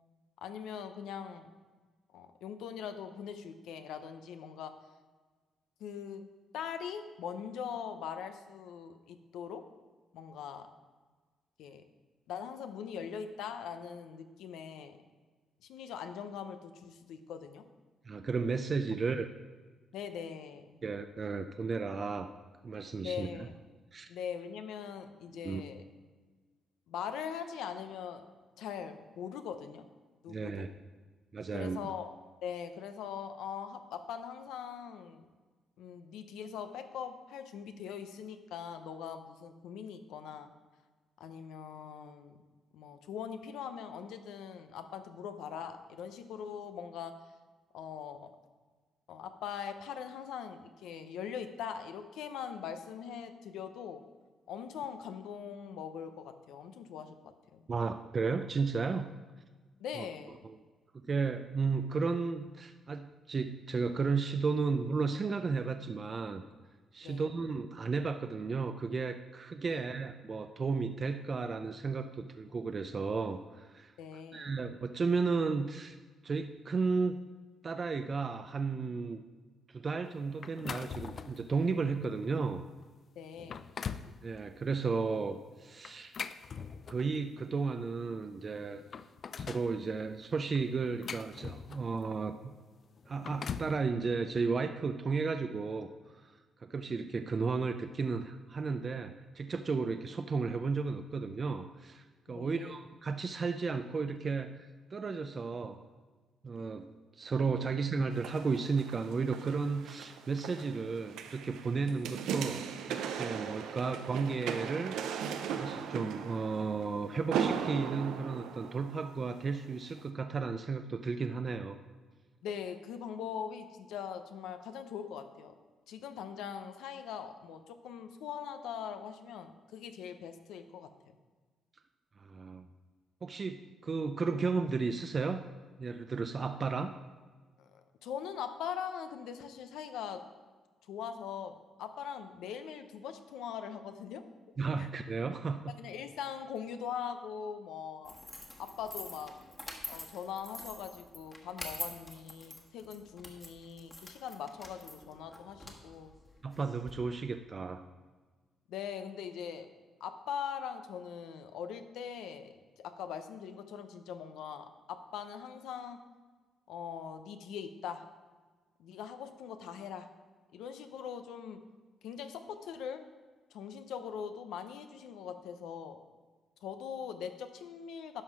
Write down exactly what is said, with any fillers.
아니면 그냥 어, 용돈이라도 보내줄게 라든지 뭔가 그 딸이 먼저 말할 수 있도록 뭔가 이게 나는 항상 문이 열려 있다라는 느낌의 심리적 안정감을 또 줄 수도 있거든요. 아, 그런 메시지를 네네. 예, 어, 보내라 그 말씀이시네. 네. 네, 왜냐면 음, 이제 말을 하지 않으면 잘 모르거든요. 네, 누구도. 맞아요. 그래서 네, 그래서 어, 하- 아빠는 항상 음, 네 뒤에서 백업 할 준비 되어 있으니까 너가 무슨 고민이 있거나 아니면 뭐 조언이 필요하면 언제든 아빠한테 물어봐라. 이런 식으로 뭔가 어, 어, 아빠의 팔은 항상 이렇게 열려 있다. 이렇게만 말씀해 드려도 엄청 감동 먹을 것 같아요. 엄청 좋아하실 것 같아요. 아, 그래요? 진짜요? 어, 네. 그게, 음, 그런, 아직 제가 그런 시도는, 물론 생각은 해봤지만, 네. 시도는 안 해봤거든요. 그게 크게 네. 뭐 도움이 될까라는 생각도 들고 그래서, 네. 네, 어쩌면은 저희 큰 딸아이가 한 두 달 정도 됐나요? 지금 이제 독립을 했거든요. 네. 예, 그래서 거의 그동안은 이제 서로 이제 소식을, 그러니까, 저, 어, 아, 아, 따라 이제 저희 와이프 통해가지고 가끔씩 이렇게 근황을 듣기는 하는데 직접적으로 이렇게 소통을 해본 적은 없거든요. 그러니까 오히려 네. 같이 살지 않고 이렇게 떨어져서 어, 서로 자기 생활들 하고 있으니까 오히려 그런 메시지를 이렇게 보내는 것도 어, 뭘까 관계를 좀 어, 회복시키는 그런 어떤 돌파구가 될 수 있을 것 같다라는 생각도 들긴 하네요. 네, 그 방법이 진짜 정말 가장 좋을 것 같아요. 지금 당장 사이가 뭐 조금 소원하다라고 하시면 그게 제일 베스트일 것 같아요. 아, 혹시 그 그런 경험들이 있으세요? 예를 들어서 아빠랑? 저는 아빠랑은 근데 사실 사이가 좋아서 아빠랑 매일매일 두 번씩 통화를 하거든요. 아, 그래요? 그러니까 그냥 일상 공유도 하고 뭐 아빠도 막 어, 전화하셔가지고 밥 먹었니 퇴근 중이니 그 시간 맞춰가지고 전화도 하시고 아빠 너무 좋으시겠다. 네 근데 이제 아빠랑 저는 어릴 때 아까 말씀드린 것처럼 진짜 뭔가 아빠는 항상 어, 네 뒤에 있다. 네가 하고 싶은 거 다 해라. 이런 식으로 좀 굉장히 서포트를 정신적으로도 많이 해주신 것 같아서 저도 내적 친밀감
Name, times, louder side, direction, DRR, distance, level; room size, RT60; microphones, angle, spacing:
voice 1, 0.4-1.5 2.1-4.7 5.8-9.6 10.1-10.7 11.6-11.8 12.3-15.0 15.6-17.6 19.9-20.7 23.0-23.5 24.1-25.8 26.9-28.3 28.6-29.9 30.2-30.7 31.5-32.1 32.4-35.3 35.8-40.5 41.2-42.4 42.7-47.1 47.7-48.3 49.1-54.0 54.5-57.6 59.8-60.5 67.0-67.3 69.7-69.8 74.0-74.5 83.2-83.7 102.3-102.8 122.4-125.5 125.9-130.9 137.6-137.7 138.0-140.2 140.9-144.2 144.8-144.9 145.8-148.1 148.6-149.3 149.9-156.1 158.7-159.7 160.0-166.0 166.7-168.0 168.8-170.1 170.5-171.6 172.0-173.1 173.5-176.0 176.6-178.2, left 8 dB, 85° left, 8 dB, 0.7 m, -42 dB
voice 2, 18.1-19.3 20.8-22.3 22.6-23.5 23.9-24.1 25.4-25.6 30.3-30.7 31.3-31.8 57.7-59.1 59.9-60.1 60.4-60.6 60.9-66.4 66.9-73.9 74.3-76.0 76.2-77.2 77.6-79.2 79.7-82.6 84.2-86.2 86.9-88.8 89.4-92.5 93.1-95.9 96.2-96.3 96.6-105.8 106.4-106.9 107.1-115.2 115.6-121.8 132.2-132.7 133.2-135.4 135.8-137.0 144.6-145.8 156.4-157.8, right 4 dB, 40° right, 8 dB, 0.4 m, -34 dB
sound 1, 80.4-81.5 82.0-82.2 82.8-82.9 83.3-84.1 85.8-87.2 88.2-88.3 88.6-89.7 90.6-92.0 93.0-93.8, left 6 dB, 50° left, 0.4 m, -41 dB
sound 2, 108.1-119.4 119.9-120.0, right 7 dB, 85° right, 0.6 m, -38 dB
sound 3, 148.0-156.9, left 2 dB, 20° left, 1.4 m, -46 dB
11.0 x 5.6 x 4.7 m, 1.4 s
cardioid pair, 90°, 0 cm